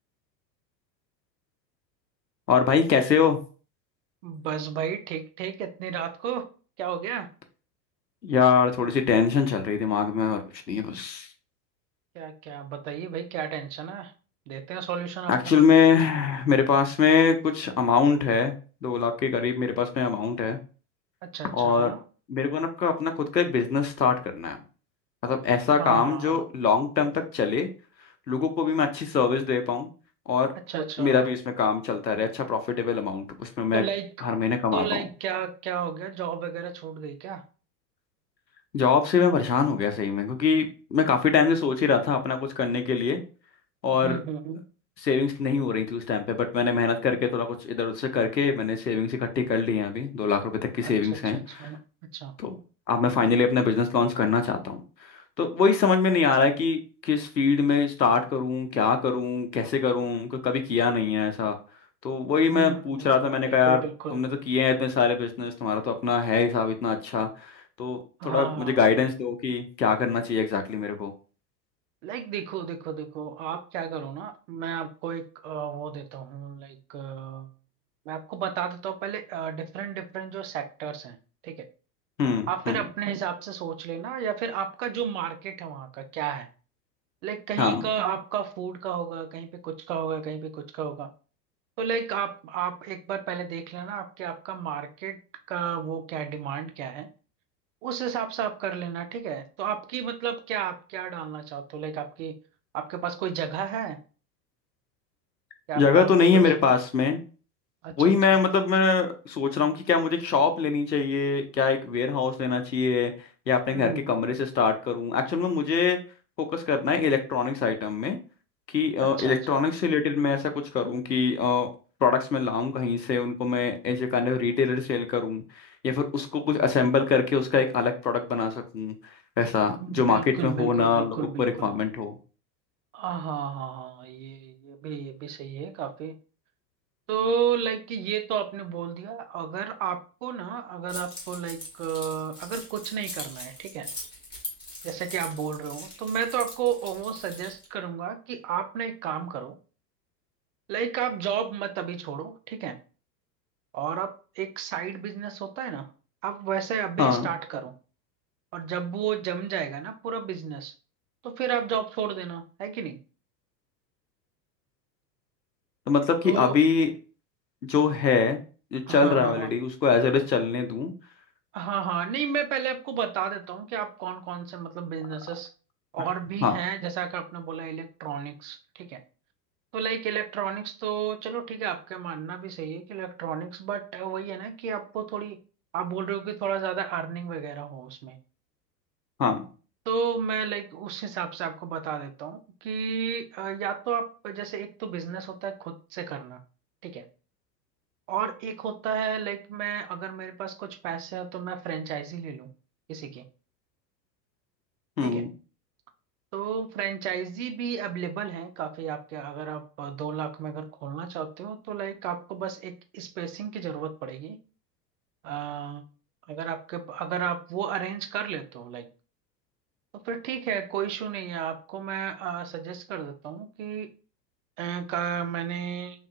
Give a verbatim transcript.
और भाई कैसे हो? बस भाई ठीक ठीक इतनी रात को क्या हो गया। यार थोड़ी सी टेंशन चल रही दिमाग में, और कुछ नहीं है बस। क्या क्या बताइए भाई, क्या टेंशन है। देते हैं सॉल्यूशन आपका। एक्चुअल में मेरे पास में कुछ अमाउंट है। दो लाख के करीब मेरे पास में अमाउंट है। अच्छा अच्छा। और मेरे को ना आपका अपना खुद का एक बिजनेस स्टार्ट करना है। मतलब ऐसा हाँ काम हाँ जो हाँ। लॉन्ग टर्म तक चले, लोगों को भी मैं अच्छी सर्विस दे पाऊँ, और अच्छा अच्छा। मेरा भी इसमें काम चलता रहे। अच्छा प्रॉफिटेबल अमाउंट उसमें तो मैं लाइक हर महीने तो कमा लाइक पाऊँ। क्या क्या हो गया, जॉब वगैरह छूट गई क्या। जॉब से मैं परेशान हो गया सही में, क्योंकि मैं काफ़ी टाइम से सोच ही रहा था अपना कुछ करने के लिए। और हम्म हम्म हम्म। सेविंग्स नहीं हो रही थी उस टाइम पे, बट मैंने मेहनत करके थोड़ा कुछ इधर उधर से करके मैंने सेविंग्स इकट्ठी कर ली हैं। अभी दो लाख रुपए तक की अच्छा सेविंग्स हैं। अच्छा अच्छा अच्छा। तो अब मैं फाइनली अपना बिजनेस लॉन्च करना चाहता हूँ। तो वही समझ में नहीं आ रहा है कि किस फील्ड में स्टार्ट करूँ, क्या करूँ, कैसे करूँ, क्योंकि कभी किया नहीं है ऐसा। तो वही मैं हम्म पूछ रहा था। हम्म, मैंने कहा बिल्कुल यार, बिल्कुल। तुमने तो किए हैं इतने सारे बिजनेस, तुम्हारा तो अपना है हिसाब इतना अच्छा। तो थोड़ा मुझे हाँ। गाइडेंस दो कि क्या करना चाहिए एग्जैक्टली मेरे को। लाइक देखो देखो देखो, आप क्या करो ना, मैं आपको एक अ, वो देता हूँ लाइक, मैं आपको बता देता हूँ पहले डिफरेंट डिफरेंट जो सेक्टर्स हैं। ठीक है। हम्म आप फिर हम्म। अपने हिसाब से सोच लेना, या फिर आपका जो मार्केट है वहाँ का क्या है। लाइक कहीं हाँ। का आपका फूड का होगा, कहीं पे कुछ का होगा, कहीं पे कुछ का होगा। तो लाइक आप आप एक बार पहले देख लेना आपके आपका मार्केट का वो क्या डिमांड क्या है। उस हिसाब से आप कर लेना। ठीक है। तो आपकी मतलब क्या, आप क्या डालना चाहते हो, लाइक आपकी आपके पास कोई जगह है, या आपका जगह तो आपको नहीं है कुछ। मेरे पास में। अच्छा वही मैं अच्छा। मतलब मैं सोच रहा हूँ कि क्या मुझे एक शॉप लेनी चाहिए, क्या एक वेयर हाउस लेना चाहिए, या अपने घर के हम्म। कमरे से स्टार्ट करूँ। एक्चुअल में मुझे फोकस करना है इलेक्ट्रॉनिक्स आइटम में, कि अच्छा अच्छा। इलेक्ट्रॉनिक्स से रिलेटेड मैं ऐसा कुछ करूँ कि प्रोडक्ट्स मैं लाऊं कहीं से, उनको मैं as a kind of retailer cell करूँ, या फिर उसको कुछ असेंबल करके उसका एक अलग प्रोडक्ट बना सकूँ, ऐसा जो मार्केट बिल्कुल में हो बिल्कुल ना, बिल्कुल लोगों को बिल्कुल। रिक्वायरमेंट हो। हाँ हाँ हाँ हाँ, ये ये भी ये भी सही है काफी। तो लाइक ये तो आपने बोल दिया। अगर आपको ना, अगर आपको लाइक अगर कुछ नहीं करना है, ठीक है, जैसे कि आप बोल रहे हो, तो मैं तो आपको वो सजेस्ट करूंगा कि आप ना एक काम करो। लाइक आप जॉब मत अभी छोड़ो, ठीक है, और आप एक साइड बिजनेस होता है ना, आप वैसे अभी हाँ। स्टार्ट करो। और जब वो जम जाएगा ना पूरा बिजनेस, तो फिर आप जॉब छोड़ देना, है कि नहीं। तो मतलब कि तो अभी जो है, जो चल हाँ रहा है हाँ हाँ ऑलरेडी, उसको एज इट इज चलने दूं। हाँ हाँ, नहीं मैं पहले आपको बता देता हूँ कि आप कौन कौन से मतलब बिजनेसेस और भी हाँ। हैं, जैसा कि आपने बोला इलेक्ट्रॉनिक्स। ठीक है। तो लाइक इलेक्ट्रॉनिक्स तो चलो ठीक है, आपका मानना भी सही है कि इलेक्ट्रॉनिक्स, बट वही है ना कि आपको थोड़ी, आप बोल रहे हो कि थोड़ा ज्यादा अर्निंग वगैरह हो उसमें। हाँ। तो मैं लाइक उस हिसाब से आपको बता देता हूँ कि अ, या तो आप जैसे, एक तो बिजनेस होता है खुद से करना, ठीक है, और एक होता है लाइक मैं, अगर मेरे पास कुछ पैसे हैं तो मैं फ्रेंचाइजी ले लूँ किसी की। ठीक है। हम्म। तो फ्रेंचाइजी भी अवेलेबल है काफी आपके, अगर आप दो लाख में अगर खोलना चाहते हो तो लाइक आपको बस एक स्पेसिंग की जरूरत पड़ेगी। अ, अगर आपके अगर आप वो अरेंज कर लेते हो लाइक, तो फिर ठीक है, कोई इशू नहीं है। आपको मैं सजेस्ट कर देता हूँ कि अ, का मैंने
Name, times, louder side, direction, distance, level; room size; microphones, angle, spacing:
voice 1, 2.5-3.4 8.2-11.3 15.3-18.5 18.8-20.6 21.5-21.9 22.3-24.6 25.2-27.7 28.3-29.9 30.3-30.5 31.0-33.8 34.2-35.0 38.7-43.2 43.8-44.2 45.0-51.4 52.4-52.6 52.9-54.8 55.4-61.5 62.0-63.8 64.1-68.0 68.2-71.1 82.2-82.8 87.6-87.8 105.8-107.2 108.0-113.1 113.5-116.0 116.4-118.2 118.7-121.7 122.0-125.4 125.8-128.9 129.4-132.2 157.0-157.3 165.9-166.9 167.6-168.4 168.7-170.9 176.4-176.6 189.2-189.5 205.0-205.3, left 5 dB, 85° left, 0.7 m, -24 dB
voice 2, 4.2-6.5 6.8-7.3 12.1-14.1 14.5-15.5 21.2-22.0 25.7-26.4 30.7-31.3 33.7-34.1 34.7-37.4 44.0-44.6 50.8-51.8 52.1-52.3 62.5-64.2 68.2-69.0 72.0-77.5 78.1-81.2 81.4-81.7 82.5-86.5 87.2-91.1 91.8-95.2 95.5-97.1 97.8-102.4 102.7-104.0 105.7-106.5 107.8-108.4 113.7-114.2 119.0-119.6 129.8-131.8 132.9-136.2 137.1-143.9 144.8-149.6 150.7-152.8 153.7-155.9 156.2-157.7 158.5-160.7 161.2-163.0 166.2-166.6 168.9-169.5 171.5-175.5 175.9-179.0 179.7-185.4 185.7-188.2 189.9-196.4 196.8-197.1 198.1-202.5 202.9-203.2 205.0-205.3 206.3-214.4 215.2-215.8 216.3-218.9 219.9-223.9 224.6-226.1, right 8 dB, 50° right, 0.6 m, -32 dB
Keys jangling, 140.9-147.6, left 1 dB, 10° left, 1.6 m, -41 dB
5.6 x 2.3 x 2.5 m
figure-of-eight pair, 80°, 49 cm